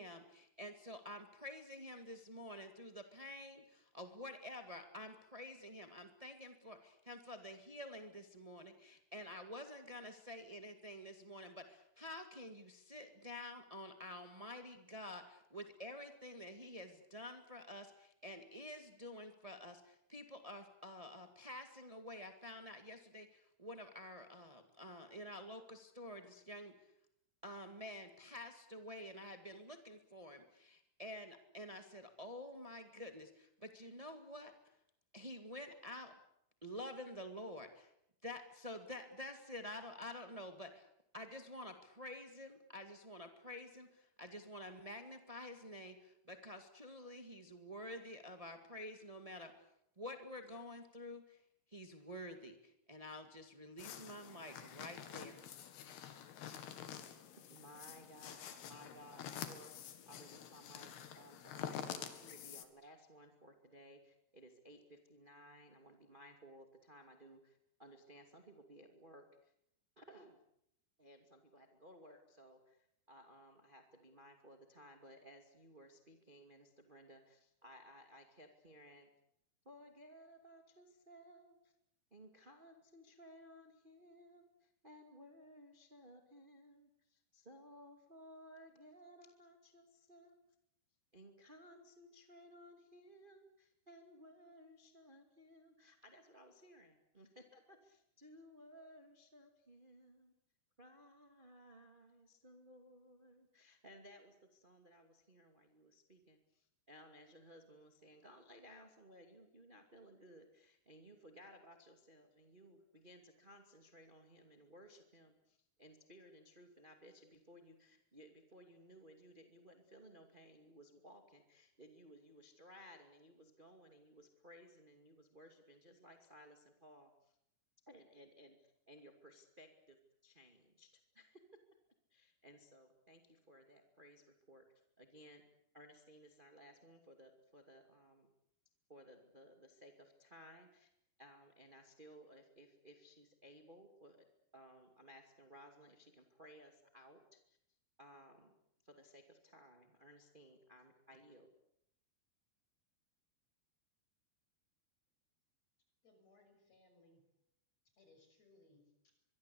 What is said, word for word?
And so I'm praising him this morning through the pain of whatever. I'm praising him. I'm thanking for him for the healing this morning. And I wasn't going to say anything this morning, but how can you sit down on Almighty God with everything that he has done for us and is doing for us? People are uh, uh, passing away. I found out yesterday, one of our, uh, uh, in our local store, this young uh, man passed away, and I had been looking for him. And, and I said, oh my goodness. But you know what? He went out loving the Lord. That, so that, that's it. I don't, I don't know, but I just want to praise him. I just want to praise him. I just want to magnify his name, because truly he's worthy of our praise. No matter what we're going through, he's worthy. And I'll just release my mic right there. My God, my God. I'll release my mic. This will be our last one for today. It is eight fifty-nine. I want to be mindful of the time. I do understand some people be at work and some people have to go to work. So uh, um, I have to be mindful of the time. But as you were speaking, Minister Brenda, I, I, I kept hearing, forget about yourself and concentrate on him and worship him. So forget about yourself and concentrate on him and worship him. Ah, that's what I was hearing. To worship him, Christ the Lord. And that was the song that I was hearing while you were speaking. Um, as your husband was saying, go lay down somewhere, you, you're not feeling good, and you forgot about yourself, and you begin to concentrate on him and worship him in spirit and truth. And I bet you before you, you before you knew it, you that you wasn't feeling no pain. You was walking, that you was you was striding, and you was going, and you was praising, and you was worshiping, just like Silas and Paul. And and and, and your perspective changed. And so thank you for that praise report. Again, Ernestine, this is our last one for the for the um for the the, the sake of time. Um, and I still, if if, if she's able, um, I'm asking Rosalind if she can pray us out um, for the sake of time. Ernestine, I'm, I yield. Good morning, family. It is truly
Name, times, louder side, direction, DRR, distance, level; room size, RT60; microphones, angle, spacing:
voice 1, 0.0-26.7 27.4-34.5 35.1-36.1 36.6-37.9 38.2-40.9 41.1-49.5 50.0-51.4 51.7-55.4, left 1 dB, 75° right, 6 dB, 0.3 m, -49 dB
sound 1, 53.8-62.7, left 9 dB, 85° left, 4.0 m, -48 dB
voice 2, 57.5-69.5 70.0-70.4 71.0-79.1 79.6-81.7 82.1-90.4 91.1-100.3 100.8-127.3 127.9-131.6 132.1-135.4 135.7-138.3 138.9-140.9 141.2-144.3 144.5-147.6 148.0-148.6 148.8-151.5, equal, 15° right, 5 dB, 1.8 m, -60 dB
voice 3, 156.0-157.2 158.0-159.1, left 2 dB, 40° left, 5 dB, 7.4 m, -67 dB
24.0 x 23.5 x 8.4 m, 0.76 s
omnidirectional pair, 4.6 m